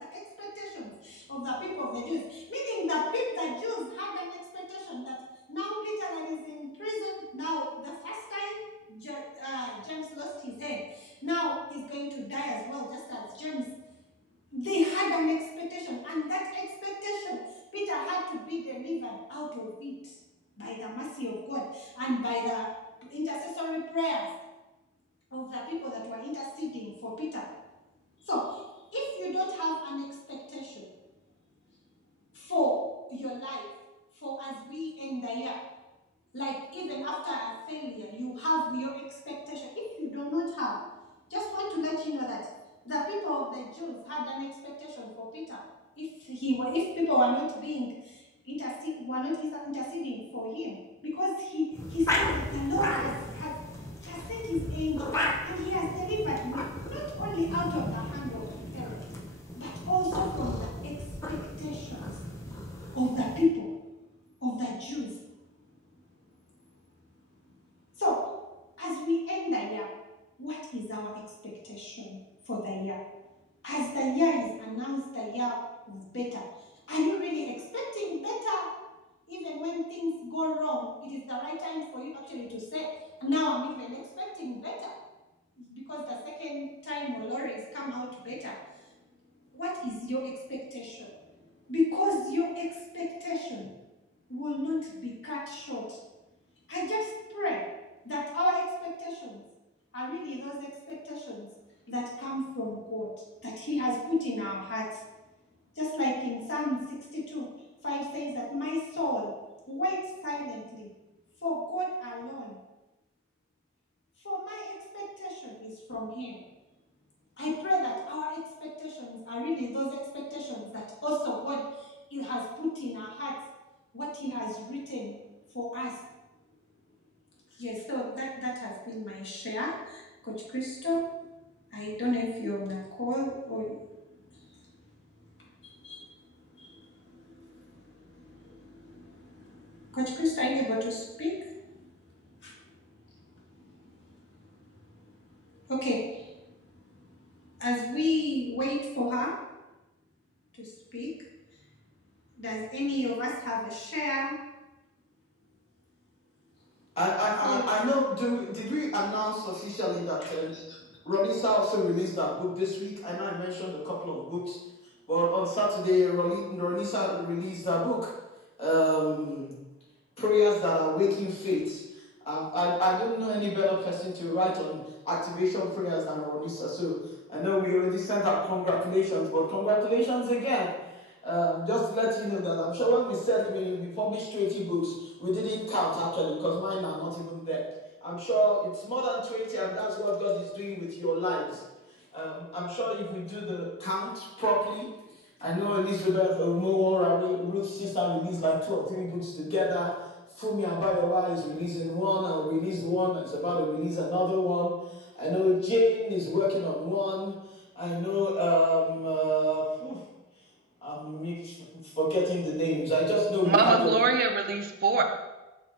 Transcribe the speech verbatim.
expectations of the people of the Jews. Meaning the people, the Jews had an expectation that now Peter that is in prison, now the first time uh, James lost his head, now he's going to die as well, just as James. They had an expectation, and that expectation, Peter had to be delivered out of it by the mercy of God and by the intercessory prayers of the people that were interceding for Peter. So, if you don't have an expectation for your life, for as we end the year, like even after a failure, you have your expectation. If you do not have, just want to let you know that the people of the Jews had an expectation for Peter. If he were, if people were not being interceding, were not interceding for him, because he he said that the Lord has, has, has sent his angel and he has delivered me not only out of the hand of Herod, but also from the expectations of the people of the Jews. So, as we end the year, what is our expectation for the year? As the year is announced, the year is better. Are you really expecting better? Even when things go wrong, it is the right time for you actually to say, now I'm even expecting better. Because the second time will always come out better. What is your expectation? Because your expectation will not be cut short. I just pray that our expectations are really those expectations that come from God, that He has put in our hearts. Just like in Psalm sixty-two, five says that my soul waits silently for God alone. For my expectation is from Him. I pray that our expectations are really those expectations that also God has put in our hearts, what He has written for us. Yes, so that, that has been my share. Coach Crystal, I don't know if you're on a call or... Coach Crystal, are you able to speak? Okay. As we wait for her to speak, does any of us have a share? I, I, I, I know, did, did we announce officially that uh, Rolisa also released her book this week? I know I mentioned a couple of books, but on Saturday, Rolisa released her book, um, Prayers That Awaken Faith. Um, I, I don't know any better person to write on activation prayers than Rolisa, so I know we already sent out congratulations, but congratulations again. Um, just to let you know that I'm sure when we said we, we published twenty books, we didn't count actually because mine are not even there. I'm sure it's more than twenty, and that's what God is doing with your lives. Um, I'm sure if we do the count properly, I know Elizabeth Omo, Ruth's sister released like two or three books together. Fumi Abayowa is releasing one, I'll release one, and it's about to release another one. I know Jane is working on one. I know, um, uh, I'm forgetting the names. I just know Mama Gloria released four.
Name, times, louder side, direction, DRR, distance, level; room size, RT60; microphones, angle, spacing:
voice 1, 0.0-5.1 5.5-8.6 8.9-13.6 14.5-17.4 17.7-20.1 20.6-22.7 23.0-24.3 25.3-27.4 28.3-28.6 28.9-30.9 32.3-32.7 33.1-33.7 34.2-35.5 36.3-38.9 39.3-40.8 41.3-42.4 42.8-45.6 46.0-50.8 51.0-53.6 54.0-55.1 55.4-58.9 59.6-60.9 61.3-62.1 62.9-63.6 64.4-65.1 68.0-68.2 68.8-69.9 70.4-71.1 71.6-72.2 72.5-73.0 73.6-75.6 75.9-76.4 76.9-78.7 79.3-82.8 83.2-84.9 85.6-88.6 89.5-91.1 91.7-93.7 94.3-96.0 96.7-97.1 97.3-97.6 98.0-99.4 99.9-101.5 101.9-103.1 103.4-104.8 105.8-106.8 107.1-107.5 107.8-109.3 109.7-110.9 111.4-112.6 114.2-116.4 117.4-123.3 123.9-125.2 125.5-125.9 127.6-131.0 131.7-133.7 135.6-136.0 136.6-136.8 137.1-141.3 141.8-141.9 142.4-142.5 145.7-146.3 147.6-149.3 150.6-151.1 152.4-154.3 157.4-157.6 160.5-160.8, left 1 dB, 70° left, -4 dB, 2.2 m, -33 dB
sound 1, 51.7-63.5, left 1 dB, 15° left, 0.8 m, -35 dB
voice 2, 157.0-160.5 161.1-164.6 165.1-168.1 168.6-169.5 170.2-171.8 172.2-177.0 177.3-180.7 181.2-187.6 188.0-191.6 192.1-194.9 195.4-199.9 200.4-207.4 207.8-210.0 210.8-211.6 211.8-213.9, left 1 dB, 35° left, -5 dB, 2.2 m, -28 dB
voice 3, 213.4-215.0, right 4 dB, 50° right, 5 dB, 0.6 m, -23 dB
7.2 x 6.2 x 2.9 m, 1.0 s
head